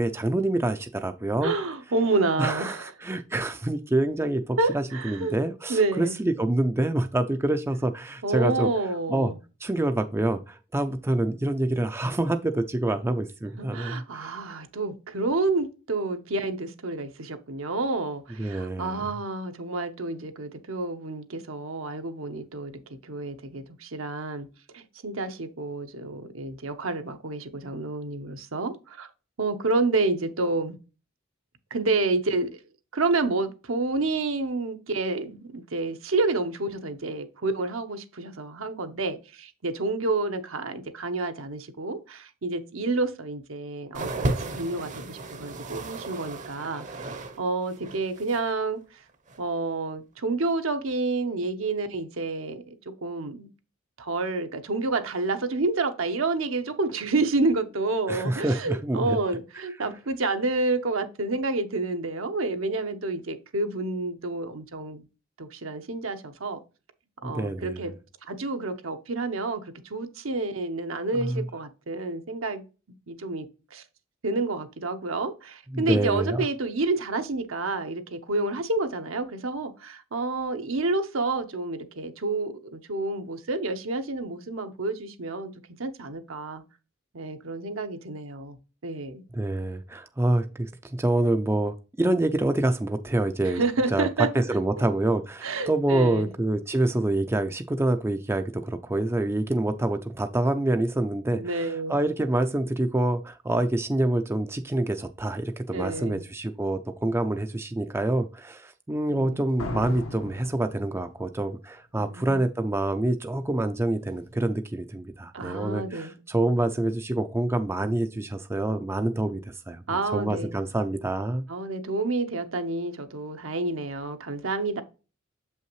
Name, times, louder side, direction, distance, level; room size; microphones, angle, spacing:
voice 1, 0.0-1.5 2.4-8.7 9.1-9.3 9.6-14.4 18.4-19.0 58.1-59.2 67.2-67.8 71.1-71.4 75.7-76.4 89.3-93.6 93.9-94.1 94.3-121.4, right 1 dB, 10° right, 0.4 m, -26 dB
voice 2, 1.4-2.9 4.6-5.3 5.7-6.2 8.2-9.4 13.6-22.7 23.0-24.5 24.7-29.1 29.4-30.8 31.7-32.6 32.9-44.3 44.5-49.0 49.4-52.6 53.0-53.5 54.0-65.0 65.4-66.6 67.2-67.9 68.2-72.6 73.1-73.5 73.7-73.8 74.2-85.5 85.8-86.6 87.1-88.6 88.8-89.3 93.4-94.3 95.4-96.3 101.3-102.0 105.7-106.2 109.1-109.4 112.0-112.4 115.3-116.2 119.9-120.5 121.5-124.8, right 3 dB, 70° right, 0.9 m, -29 dB
sound 1, 43.9-47.4 47.6-48.5 49.3-49.4, right 2 dB, 40° right, 0.8 m, -34 dB
Slam, 109.6-111.5, left 2 dB, 75° left, 0.9 m, -37 dB
7.3 x 5.5 x 3.1 m
head